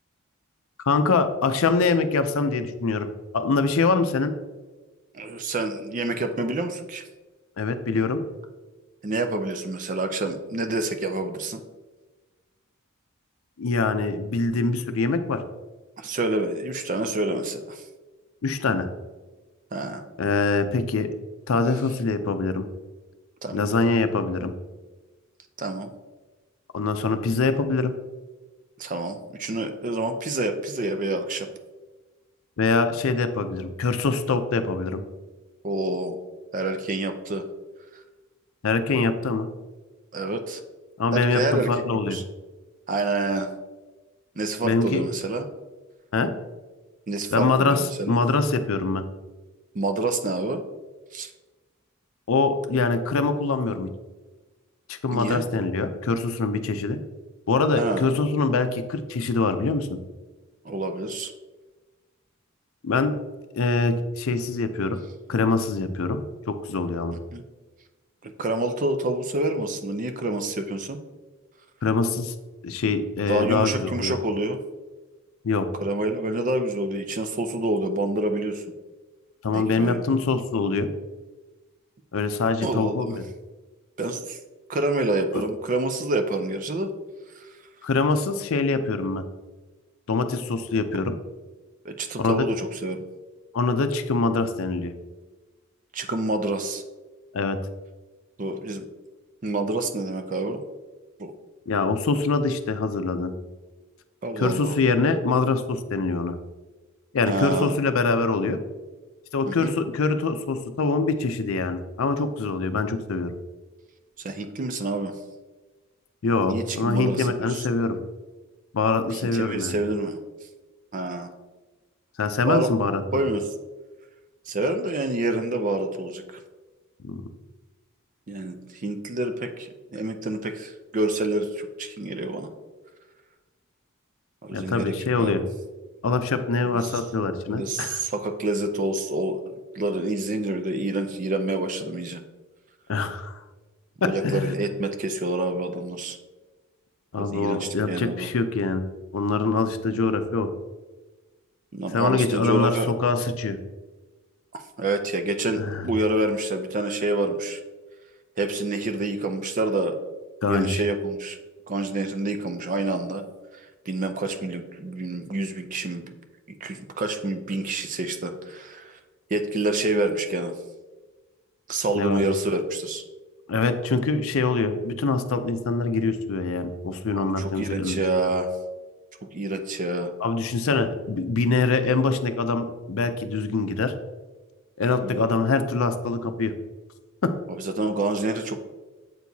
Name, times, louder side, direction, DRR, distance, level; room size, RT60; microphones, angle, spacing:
voice 1, 0.8-3.1 3.3-4.3 7.6-8.2 13.6-15.4 18.4-18.9 20.2-21.1 21.5-22.6 23.5-24.5 26.7-27.9 32.6-35.0 38.6-39.5 41.0-42.2 44.6-45.0 46.1-46.3 47.3-49.0 52.3-53.9 54.9-57.0 57.5-60.0 62.8-63.1 63.5-65.0 65.3-67.2 71.8-72.3 72.6-74.1 75.4-75.7 79.4-80.9 82.1-83.2 85.3-85.4 87.8-89.2 90.1-91.2 92.2-92.5 93.5-94.9 97.3-97.6 101.7-103.3 104.4-106.3 107.1-108.6 109.3-113.3 116.2-118.0 118.7-119.8 122.2-123.0 127.0-127.2 134.5-135.4 136.0-138.0 142.9-143.4 144.0-144.5 147.1-148.8 149.1-150.5 151.9-153.6 155.6-155.9 160.4-160.8 172.0-172.3 173.5-178.3 180.2-183.9 184.8-186.5 187.2-187.3, left 4 dB, 65° left, 9 dB, 0.5 m, -24 dB
voice 2, 5.1-7.0 9.0-11.6 16.0-17.8 19.7-20.0 23.4-23.7 25.6-25.9 28.8-31.5 35.6-36.2 36.5-37.4 40.1-40.6 41.1-41.7 42.0-42.2 42.9-43.5 44.4-45.5 47.1-48.2 49.7-50.6 51.1-51.3 55.1-55.4 57.8-58.0 60.6-61.3 67.3-67.4 68.2-71.0 73.3-74.6 75.8-78.6 79.5-80.0 82.6-83.1 84.0-84.4 84.7-86.9 87.4-87.5 91.8-93.0 95.9-96.8 98.4-98.9 99.4-100.6 101.2-101.3 104.2-104.7 107.3-107.7 109.5-109.7 114.2-115.1 116.4-117.6 119.1-120.2 120.9-121.3 122.5-122.7 123.1-123.4 124.5-126.2 128.3-132.5 134.4-135.4 136.9-137.0 137.5-139.4 139.7-142.2 144.0-146.2 147.2-148.3 151.7-152.9 154.5-157.6 158.4-159.9 160.5-161.4 161.7-163.2 163.9-166.1 166.5-169.0 169.3-170.5 171.7-173.0 177.2-178.5 179.3-180.1 185.0-185.2 187.5-188.6, right 2 dB, 35° right, 8 dB, 0.5 m, -27 dB
7.8 x 4.6 x 2.7 m, 1.2 s
head